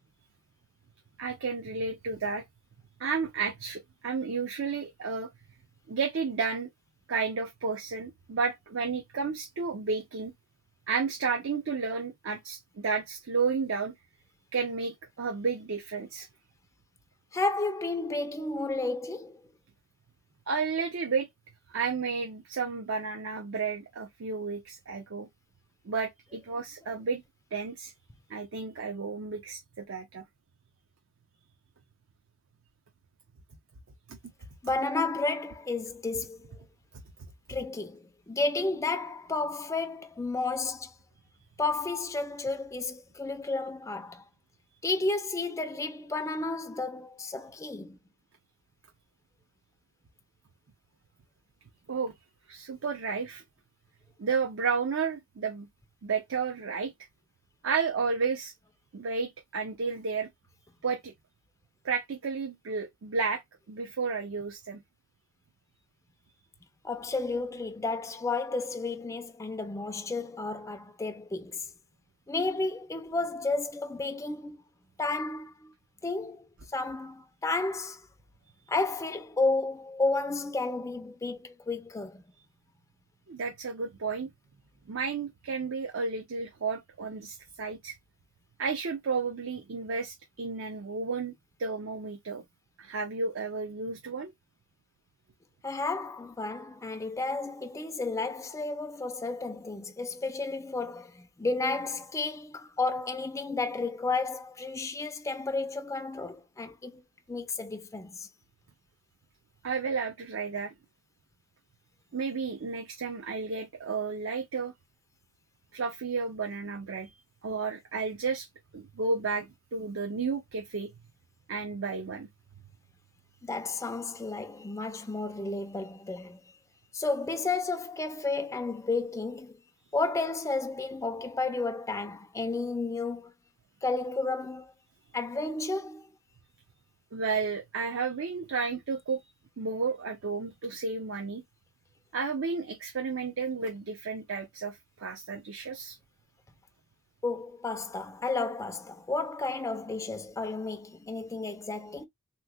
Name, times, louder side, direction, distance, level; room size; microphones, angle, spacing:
voice 1, 1.2-2.4 3.0-5.3 5.9-6.7 7.1-10.3 10.9-13.9 14.5-16.3 20.5-21.3 21.7-25.3 25.8-27.2 27.5-27.9 28.3-30.2 34.1-34.2 51.9-52.1 52.5-53.4 54.2-55.7 56.0-56.9 57.6-58.5 58.9-60.3 60.8-61.1 61.8-63.4 63.7-64.8 83.3-84.3 84.9-88.0 88.6-91.3 91.6-92.4 92.8-94.3 109.6-110.7 112.1-114.7 115.7-117.1 117.4-118.5 118.7-120.9 121.5-122.3 137.1-139.2 139.6-141.4 142.1-146.0, right 5 dB, 65° right, 0.6 m, -32 dB
voice 2, 17.3-19.4 34.6-36.4 37.5-40.9 41.6-44.2 44.8-48.0 66.8-71.7 72.3-74.6 75.0-75.7 76.0-76.5 76.7-78.0 78.7-82.2 95.6-107.0 107.3-108.3 123.4-126.4 126.9-129.5 129.9-133.3 133.8-134.7 135.1-136.1 147.2-152.0, left 3 dB, 15° left, 0.4 m, -32 dB
3.5 x 2.9 x 2.2 m
head